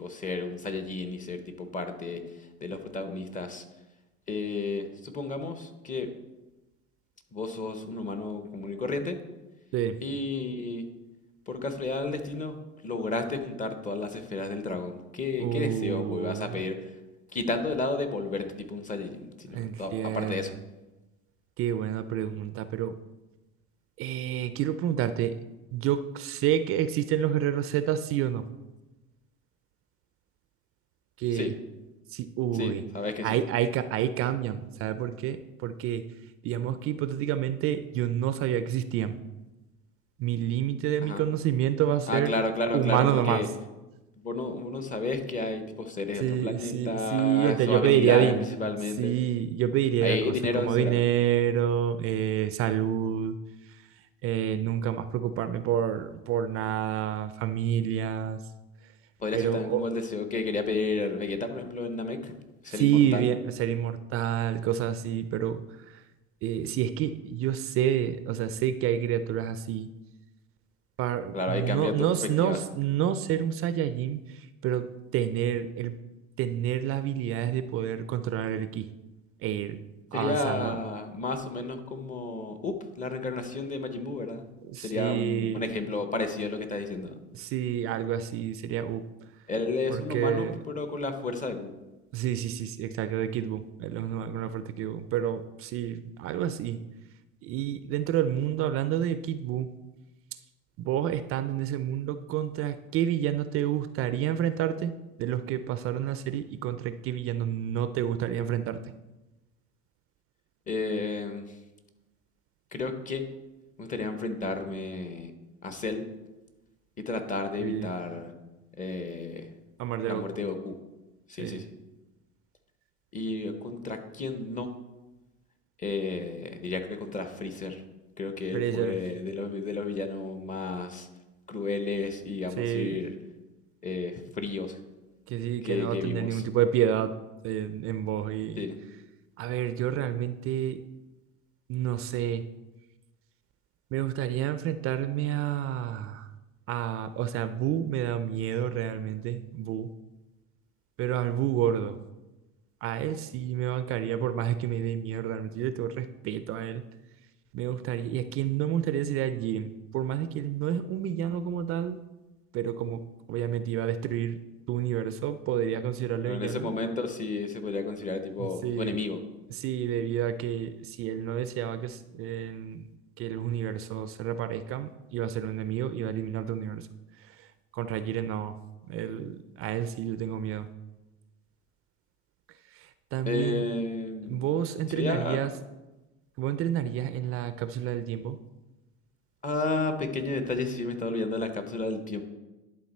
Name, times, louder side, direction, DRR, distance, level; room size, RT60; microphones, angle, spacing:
voice 1, 0.0-2.2 2.6-3.6 4.3-6.1 7.3-9.2 10.0-10.8 11.5-12.6 12.8-16.8 17.3-20.5 31.3-31.5 32.6-33.4 41.0-41.2 42.1-43.5 44.2-49.1 50.0-51.0 59.2-62.3 62.6-63.3 71.3-72.6 80.1-84.5 84.8-87.1 89.5-91.7 110.7-111.5 112.7-113.2 113.8-115.3 115.6-116.0 117.0-118.3 118.8-119.5 120.1-120.8 121.3-121.7 123.1-124.7 125.8-127.8 128.2-131.1 131.5-133.1 133.8-134.8 135.6-136.4 138.6-138.8 166.2-169.2 183.3-184.4 185.0-185.4 189.4-192.2, left 3 dB, 25° left, 8 dB, 0.8 m, -32 dB
voice 2, 15.4-16.7 19.5-20.5 21.6-22.9 24.0-25.4 25.7-28.4 31.2-31.5 32.1-32.8 33.2-36.0 36.4-39.2 40.2-42.3 42.7-43.4 46.2-48.4 49.0-53.4 53.6-53.9 54.2-58.4 59.3-59.9 62.7-66.1 66.4-69.9 71.0-76.0 76.4-78.9 79.4-79.8 80.1-80.8 84.7-85.8 87.3-89.0 89.9-90.6 92.1-96.8 97.4-99.7 100.8-108.8 117.6-117.9 119.8-120.2 121.4-121.6 128.5-129.0 132.6-133.0 135.3-137.1 137.4-138.6 139.4-140.8 141.7-142.5 143.9-146.3 146.7-149.9 151.0-152.0 152.8-156.8 157.5-162.0 162.5-163.0 163.3-164.4 164.7-166.7 168.4-169.1 169.5-172.8 173.2-176.9 177.2-178.6 178.9-180.7 182.7-183.7 184.3-185.5 186.4-188.4, right 10 dB, 50° right, 12 dB, 0.4 m, -29 dB
11.0 x 3.7 x 4.2 m, 1.1 s
supercardioid pair, 115°, 30 cm